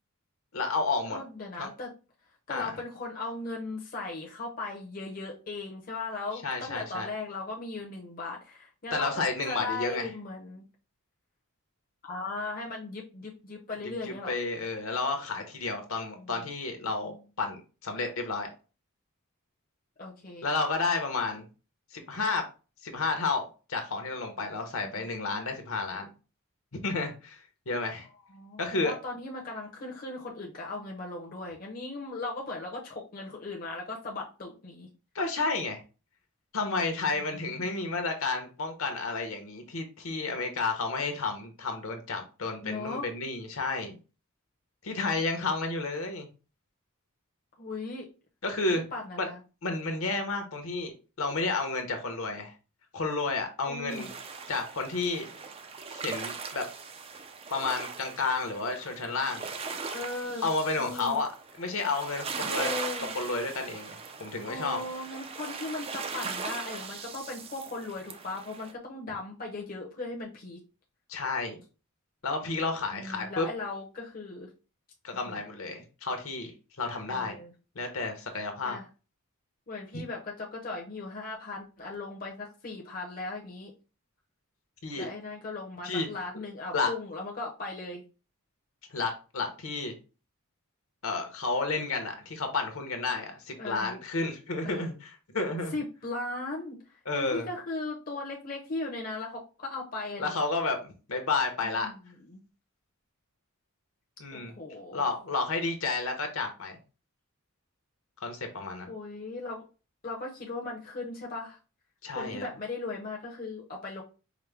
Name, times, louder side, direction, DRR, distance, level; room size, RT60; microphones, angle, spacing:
voice 1, 0.5-1.2 1.6-1.7 2.5-2.7 6.4-7.1 8.9-10.1 14.0-17.1 17.4-18.5 20.4-21.5 21.9-22.4 22.8-26.1 26.8-27.4 27.7-28.1 28.6-28.9 35.1-35.8 36.5-44.0 44.8-46.3 48.4-48.8 49.2-49.3 49.6-52.5 52.9-54.1 54.5-55.3 55.9-56.6 57.5-59.4 60.4-61.3 61.6-62.7 63.1-64.8 71.1-71.6 72.2-73.5 75.0-77.4 77.7-78.8 79.9-80.0 84.8-85.1 85.8-86.1 86.7-86.9 88.9-90.0 91.0-95.7 97.1-97.5 100.2-101.9 104.2-104.5 104.9-106.8 108.2-108.9 112.0-112.5, left 3 dB, 65° left, 5 dB, 0.9 m, -31 dB
voice 2, 1.1-1.9 2.5-10.6 12.0-14.4 16.2-16.5 16.8-17.2 20.0-20.5 24.8-25.5 28.3-34.9 37.1-37.8 42.6-43.1 47.6-48.1 48.7-49.4 53.7-54.1 59.9-60.5 60.8-61.2 62.6-63.1 64.4-70.6 72.9-74.5 75.3-75.4 75.7-75.8 77.1-77.5 78.6-78.9 79.7-83.7 85.0-88.0 93.6-94.0 94.6-94.9 95.7-100.3 101.6-102.4 104.3-105.0 108.9-109.6 110.0-111.6 112.1-114.0, left 3 dB, 40° left, -2 dB, 0.7 m, -38 dB
sound 1, 53.9-68.7, right 5 dB, 25° right, 0.4 m, -39 dB
4.9 x 2.1 x 3.3 m, 0.33 s
head